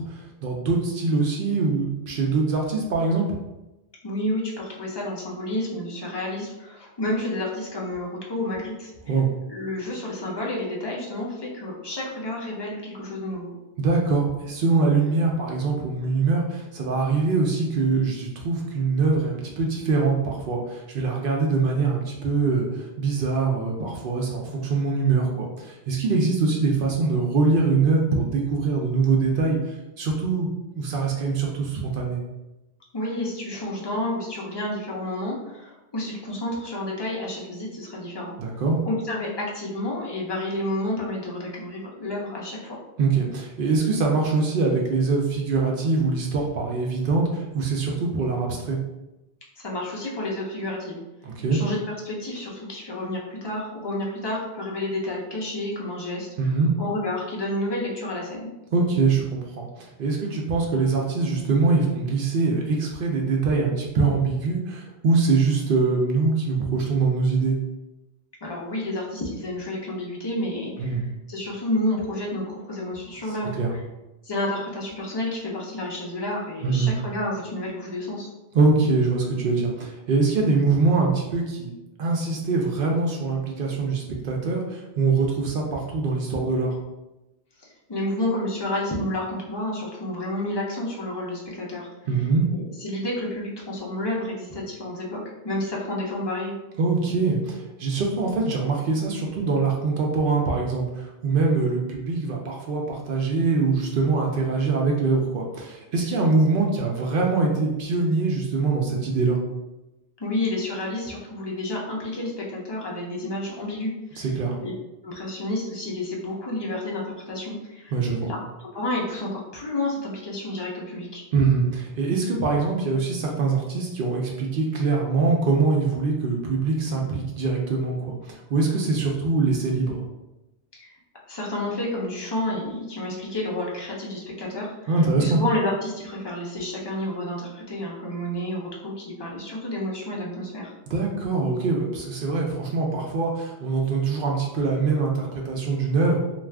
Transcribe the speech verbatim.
dans d'autres styles aussi ou chez d'autres artistes, par exemple? Oui, oui, tu peux retrouver ça dans le symbolisme, le surréalisme, ou même chez des artistes comme euh, Rothko ou Magritte. Oh, Le jeu sur les symboles et les détails, justement, fait que chaque regard révèle quelque chose de nouveau. d'accord. Et selon la lumière, par exemple, ou mon humeur, ça va arriver aussi que je trouve qu'une œuvre est un petit peu différente parfois. Je vais la regarder de manière un petit peu euh, bizarre, euh, parfois, c'est en fonction de mon humeur, quoi. Est-ce qu'il existe aussi des façons de relire une œuvre pour découvrir de nouveaux détails, surtout où ça reste quand même surtout spontané? Oui, et si tu changes d'angle, ou si tu reviens à différents moments, ou si tu te concentres sur un détail à chaque visite, ce sera différent. D'accord? Observer activement et varier les moments permet de redécouvrir l'œuvre à chaque fois. OK. Et est-ce que ça marche aussi avec les œuvres figuratives où l'histoire paraît évidente, ou c'est surtout pour l'art abstrait? Ça marche aussi pour les œuvres figuratives. OK. Changer de perspective, surtout qui fait revenir plus tard, revenir plus tard, peut révéler des détails cachés, comme un geste ou Mmh. un regard, qui donne une nouvelle lecture à la scène. OK, je comprends. Et est-ce que tu penses que les artistes, justement, ils vont glisser, heu, exprès des détails un petit peu ambigus ou c'est juste, heu, nous qui nous projetons dans nos idées? Alors oui, les artistes, ils aiment jouer avec l'ambiguïté, mais Mmh, c'est surtout nous, on projette nos propres émotions sur c'est l'œuvre. clair. C'est l'interprétation personnelle qui fait partie de la richesse de l'art, et chaque Mmh. regard ajoute une nouvelle couche de sens. OK, je vois ce que tu veux dire. Et est-ce qu'il y a des mouvements un petit peu qui insistaient vraiment sur l'implication du spectateur ou on retrouve ça partout dans l'histoire de l'art? Les mouvements comme le surréalisme ou l'art contemporain, surtout, ont vraiment mis l'accent sur le rôle du spectateur. Mmh. Et c'est l'idée que le public transforme l'œuvre existe à différentes époques, même si ça prend des formes variées. OK. J'ai surtout en fait, j'ai remarqué ça surtout dans l'art contemporain, par exemple, où même, heu, le public va parfois partager ou justement interagir avec l'œuvre, quoi. Est-ce qu'il y a un mouvement qui a vraiment été pionnier justement dans cette idée-là? Oui, les surréalistes, surtout, voulaient déjà impliquer le spectateur avec des images ambiguës. C'est clair. Et l'impressionniste aussi laissait beaucoup de liberté d'interprétation. Ouais, je vois. L'art contemporain, il pousse encore plus loin cette implication directe au public. Mmh. Et est-ce que, par exemple, il y a aussi certains artistes qui ont expliqué clairement comment ils voulaient que le public s'implique directement, quoi? Ou est-ce que c'est surtout laissé libre? Certains l'ont fait, comme Duchamp, et qui ont expliqué le rôle créatif du spectateur. Ah, Mais intéressant. souvent, les artistes, ils préfèrent laisser chacun libre d'interpréter, hein, comme Monet ou Rothko, qui parlaient surtout d'émotions et d'atmosphère. D'accord, OK, ouais, parce que c'est vrai, franchement, parfois, on entend toujours un petit peu la même interprétation d'une œuvre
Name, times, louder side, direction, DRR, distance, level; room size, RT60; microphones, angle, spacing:
voice 1, 0.0-3.3 9.1-9.3 13.8-32.2 38.4-38.8 43.0-48.8 51.2-51.6 56.4-56.7 58.7-67.6 70.8-71.0 73.6-73.7 76.6-76.9 78.5-86.8 92.1-92.4 96.8-109.4 114.2-114.6 117.9-118.3 121.3-130.0 134.9-135.4 140.9-146.2, right 4 dB, 60° right, 0 dB, 0.6 m, -23 dB
voice 2, 4.0-9.1 9.5-13.5 32.9-38.3 38.8-42.8 49.6-51.0 51.5-51.8 52.0-58.5 68.4-71.0 71.3-73.6 74.2-78.3 87.6-91.9 92.5-96.5 110.2-114.3 114.6-114.7 115.0-117.9 118.2-118.4 118.7-121.2 130.7-130.9 131.3-140.7, left 1 dB, 35° left, -3 dB, 0.4 m, -30 dB
2.4 x 2.3 x 3.3 m, 0.98 s
omnidirectional pair, 1.2 m